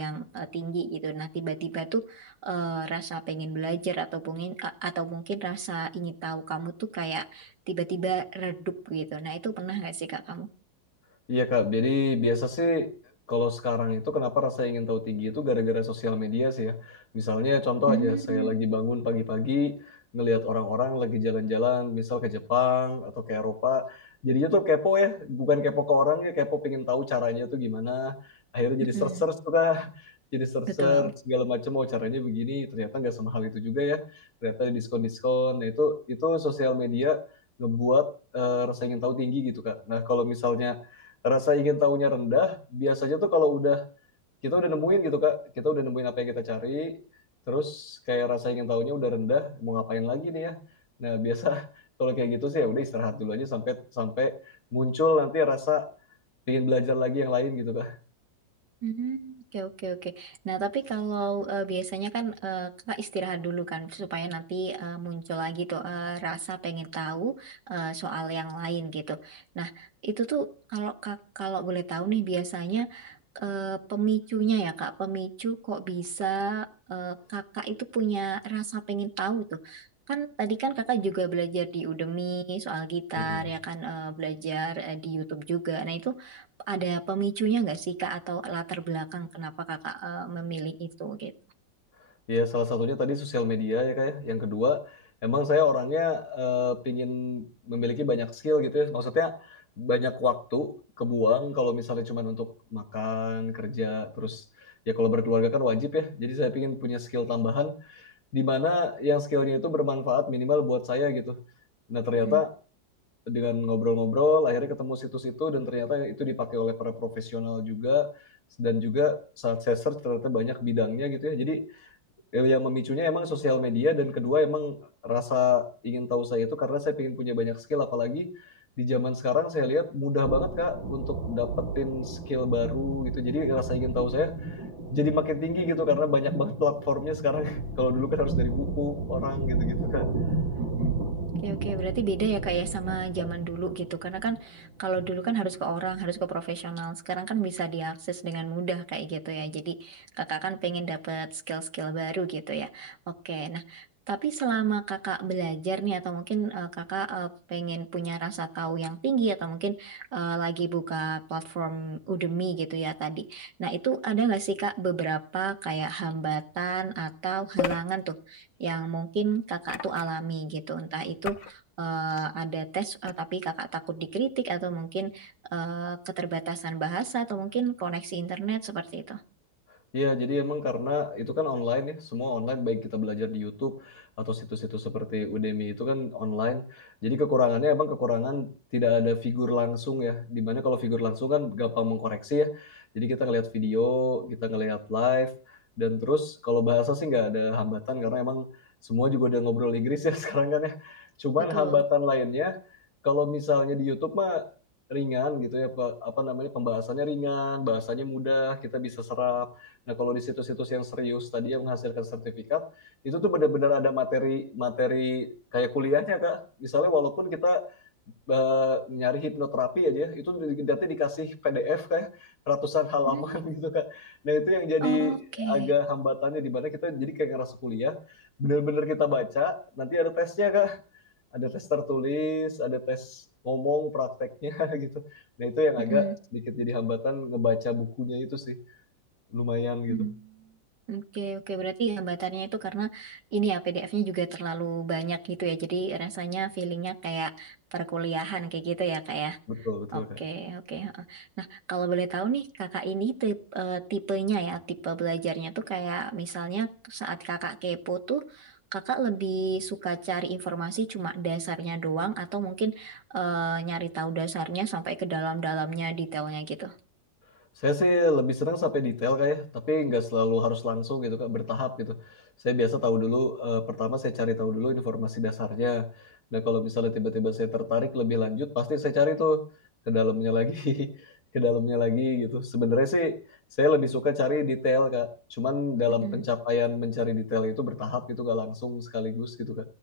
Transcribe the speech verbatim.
yang, eee, tinggi gitu. Nah tiba-tiba tuh, eee, rasa pengen belajar atau pungin a atau mungkin rasa ingin tahu kamu tuh kayak tiba-tiba redup gitu. Nah itu pernah nggak sih Kak kamu? Iya Kak, jadi biasa sih kalau sekarang itu kenapa rasa ingin tahu tinggi itu gara-gara sosial media sih ya. Misalnya contoh aja saya Mmm. lagi bangun pagi-pagi, ngelihat orang-orang lagi jalan-jalan misal ke Jepang atau ke Eropa, jadinya tuh kepo ya, bukan kepo ke orangnya, kepo pengen tahu caranya tuh gimana, akhirnya jadi Mhm. search-search tuh Kak, jadi Betul. search-search segala macam, oh caranya begini, ternyata nggak semahal itu juga ya, ternyata diskon-diskon. Nah itu itu sosial media ngebuat, eee, rasa ingin tahu tinggi gitu Kak. Nah kalau misalnya rasa ingin tahunya rendah, biasanya tuh kalau udah kita udah nemuin gitu, Kak, kita udah nemuin apa yang kita cari, terus kayak rasa ingin tahunya udah rendah, mau ngapain lagi nih ya. Nah, biasa kalau kayak gitu sih ya udah istirahat dulu aja sampai sampai muncul nanti rasa pengen belajar lagi yang lain gitu, Kak. Mmm, oke oke oke. Nah tapi kalau, eee, biasanya kan, eee, Kakak istirahat dulu kan supaya nanti, eee, muncul lagi tuh, eee, rasa pengen tahu, eee, soal yang lain gitu. Nah itu tuh kalau Kak kalau boleh tahu nih biasanya, eee, pemicunya ya Kak, pemicu kok bisa, eee, Kakak itu punya rasa pengen tahu tuh? Kan tadi kan Kakak juga belajar di Udemy soal gitar Mhm. ya kan, eee, belajar, eee, di YouTube juga. Nah itu ada pemicunya nggak sih Kak, atau latar belakang kenapa Kakak, eee, memilih itu gitu? Ya salah satunya tadi sosial media ya, Kak, ya. Yang kedua, emang saya orangnya, eee, pengen memiliki banyak skill gitu ya, maksudnya banyak waktu kebuang kalau misalnya cuman untuk makan, kerja, terus ya kalau berkeluarga kan wajib ya. Jadi saya pengen punya skill tambahan, di mana yang skill-nya itu bermanfaat minimal buat saya gitu. Nah Mhm. ternyata dengan ngobrol-ngobrol akhirnya ketemu situs itu dan ternyata itu dipakai oleh para profesional juga, dan juga saat saya search ternyata banyak bidangnya gitu ya. Jadi Eee, yang memicunya emang sosial media dan kedua emang rasa ingin tahu saya itu karena saya pengen punya banyak skill apalagi di zaman sekarang saya lihat mudah banget Kak untuk dapetin skill baru gitu. Jadi rasa ingin tahu saya jadi makin tinggi gitu karena banyak banget platformnya sekarang. Kalau dulu kan harus dari buku, orang gitu-gitu Kak. Oke oke, berarti beda ya Kak ya sama zaman dulu gitu, karena kan kalau dulu kan harus ke orang, harus ke profesional, sekarang kan bisa diakses dengan mudah kayak gitu ya. Jadi Kakak kan pengen dapat skill-skill baru gitu ya. Oke, nah tapi selama Kakak belajar nih atau mungkin, eee, Kakak, eee, pengen punya rasa tahu yang tinggi atau mungkin, eee, lagi buka platform Udemy gitu ya tadi. Nah itu ada nggak sih Kak beberapa kayak hambatan atau halangan tuh yang mungkin Kakak tuh alami gitu? Entah itu, eee, ada tes, eee, tapi Kakak takut dikritik atau mungkin, eee, keterbatasan bahasa atau mungkin koneksi internet seperti itu? Iya, jadi emang karena itu kan online ya, semua online baik kita belajar di YouTube atau situs-situs seperti Udemy itu kan online. Jadi kekurangannya emang kekurangan tidak ada figur langsung ya, di mana kalau figur langsung kan gampang mengkoreksi ya. Jadi kita ngelihat video, kita ngelihat live, dan terus kalau bahasa sih nggak ada hambatan karena emang semua juga udah ngobrol Inggris ya sekarang kan ya. Cuman Betul. hambatan lainnya, kalau misalnya di YouTube mah ringan gitu ya, pe apa namanya, pembahasannya ringan, bahasanya mudah, kita bisa serap. Nah, kalau di situs-situs yang serius tadi yang menghasilkan sertifikat, itu tuh benar-benar ada materi materi kayak kuliahnya, Kak. Misalnya walaupun kita, eee, nyari hipnoterapi aja ya, itu di nanti dikasih P D F kayak ratusan halaman Mmm, gitu, Kak. Nah, itu yang jadi oke. agak hambatannya, di mana kita jadi kayak ngerasa kuliah, bener-bener kita baca, nanti ada tesnya, Kak. Ada tes tertulis, ada tes ngomong prakteknya gitu. Nah, itu yang agak Mhm, sedikit jadi hambatan ngebaca bukunya itu sih, lumayan gitu. mhm. Oke oke, berarti hambatannya itu karena ini ya, P D F-nya juga terlalu banyak gitu ya, jadi rasanya feeling-nya kayak perkuliahan kayak gitu ya, Kak, ya? Betul betul, Kak. Oke oke, heeh. Nah, kalau boleh tahu nih Kakak ini tip eee, tipenya ya, tipe belajarnya tuh kayak misalnya saat Kakak kepo tuh, Kakak lebih suka cari informasi cuma dasarnya doang atau mungkin, eee, nyari tahu dasarnya sampai ke dalam-dalamnya, detailnya gitu? Saya sih lebih senang sampai detail, Kak, ya, tapi nggak selalu harus langsung gitu, Kak, bertahap gitu. Saya biasa tahu dulu, eee, pertama saya cari tahu dulu informasi dasarnya. Nah, kalau misalnya tiba-tiba saya tertarik lebih lanjut, pasti saya cari tuh ke dalamnya lagi ke dalamnya lagi gitu. Sebenarnya sih saya lebih suka cari detail, Kak, cuman dalam Mhm. pencapaian mencari detail itu bertahap gitu, nggak langsung sekaligus gitu, Kak.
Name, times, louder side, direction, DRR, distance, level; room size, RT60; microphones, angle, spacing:
voice 1, 0.0-10.5 17.9-18.6 28.9-29.2 30.8-31.1 58.8-91.3 112.2-112.4 140.5-179.2 201.4-201.8 223.1-223.4 224.8-225.7 235.9-236.2 239.9-240.3 240.9-249.4 249.9-266.8 286.0-286.3, right 5 dB, 60° right, 7 dB, 2.4 m, -31 dB
voice 2, 11.3-12.9 13.3-37.2 37.6-38.1 38.3-43.8 44.4-47.0 47.5-50.6 51.0-51.7 52.0-54.3 54.7-55.9 56.5-58.0 83.2-83.4 92.3-104.4 104.9-111.4 111.9-112.5 113.3-118.1 118.6-121.6 122.3-124.8 125.0-134.6 134.9-140.0 179.9-198.5 198.9-202.6 203.0-204.5 204.9-212.6 213.0-217.7 218.3-228.0 228.4-230.8 231.3-238.6 239.3-240.1 249.5-250.2 267.6-279.4 279.9-283.1 283.6-289.6, left 3 dB, 45° left, 5 dB, 2.1 m, -27 dB
sound 1, 130.2-146.4, right 3 dB, 80° right, 6.2 m, -32 dB
sound 2, 166.1-166.2 167.6-167.8 169.7-170.2 171.2-171.5 172.0-172.3 173.1-173.2, left 10 dB, 75° left, 1.7 m, -32 dB
16.5 x 10.5 x 8.0 m, 0.37 s
omnidirectional pair, 2.1 m